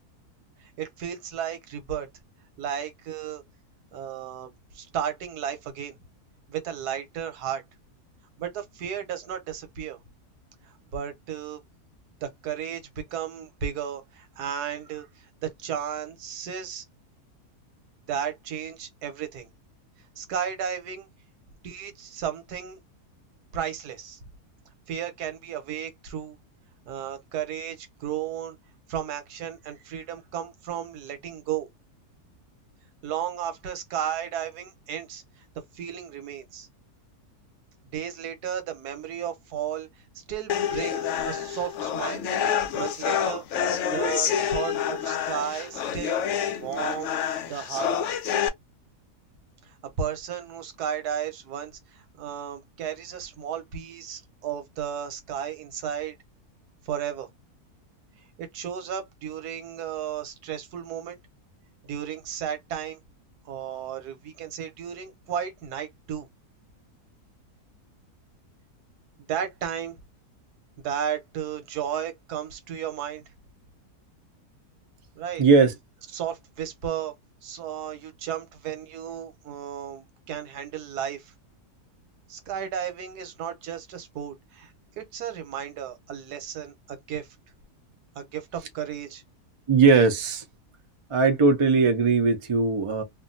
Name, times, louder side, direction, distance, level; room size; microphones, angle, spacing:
voice 1, 0.8-2.1 2.6-3.4 3.9-5.9 6.5-7.6 8.4-10.0 10.6-11.6 12.2-15.1 15.6-16.8 18.1-19.5 20.2-21.1 21.6-22.8 23.5-24.2 24.9-26.4 26.9-28.5 28.9-31.7 33.0-35.2 35.7-36.7 37.9-39.9 40.3-42.2 42.7-43.4 43.9-47.1 47.5-47.9 49.7-56.2 56.9-57.3 58.4-61.2 61.8-63.0 63.4-66.3 69.3-70.0 70.8-73.2 75.1-75.4 76.1-77.1 77.4-81.3 82.3-84.7 85.0-87.3 88.2-89.2, right 9 dB, 90° right, 1.3 m, -34 dB
sound 1, 40.5-48.5, left 8 dB, 70° left, 0.7 m, -28 dB
voice 2, 75.4-75.7 89.7-90.4 91.1-93.0, right 4 dB, 55° right, 0.3 m, -19 dB
2.6 x 2.3 x 2.5 m
omnidirectional pair, 1.7 m